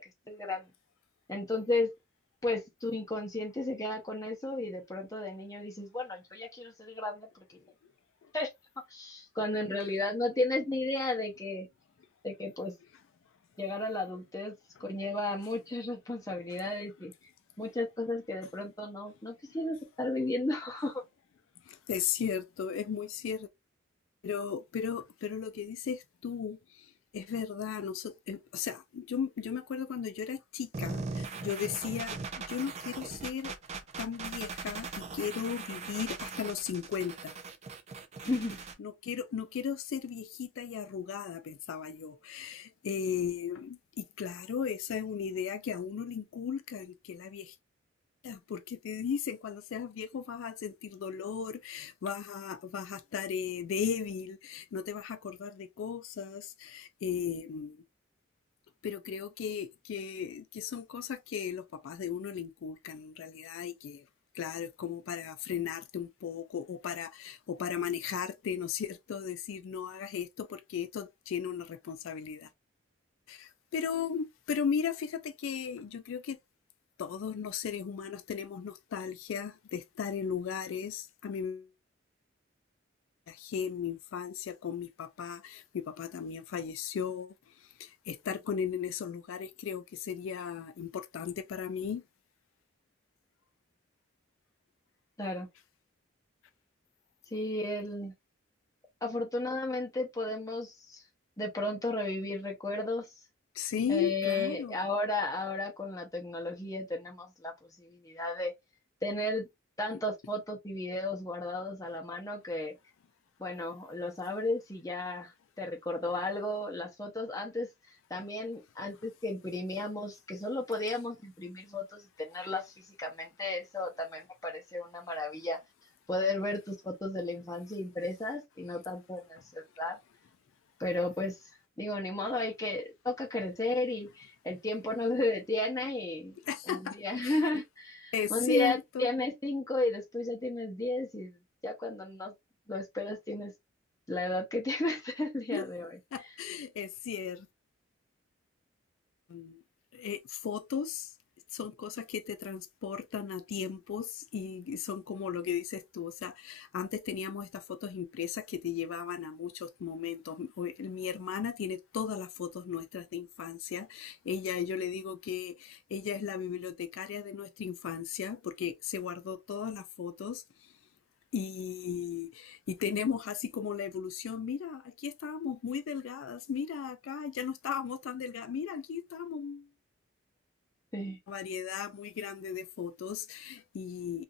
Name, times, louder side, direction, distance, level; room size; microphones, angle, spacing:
voice 1, 0.3-0.7 1.3-1.9 2.4-7.4 8.3-8.5 8.9-11.7 12.2-12.7 13.6-14.5 14.8-17.1 17.6-21.0 38.2-38.6 95.2-95.5 97.3-98.1 99.0-101.0 101.4-103.1 103.9-108.5 109.0-109.5 109.8-112.7 113.4-117.7 118.1-125.6 126.1-130.0 130.8-131.4 131.8-136.4 136.7-141.4 141.6-142.3 142.7-143.5 144.1-145.9 180.9-181.2, left 2 dB, 15° left, 0.7 m, -34 dB
voice 2, 21.7-23.5 24.2-33.5 34.0-37.4 38.2-38.4 38.8-47.6 48.2-57.8 58.8-64.1 64.3-72.5 73.3-76.4 77.0-81.7 83.3-92.0 103.5-104.8 136.5-137.4 138.1-139.1 145.5-145.6 146.1-147.5 149.3-149.6 149.9-151.1 151.5-170.7 171.3-179.7 181.3-184.2, left 7 dB, 80° left, 0.3 m, -36 dB
sound 1, 30.7-38.7, right 4 dB, 30° right, 0.3 m, -40 dB
2.6 x 2.4 x 2.5 m
head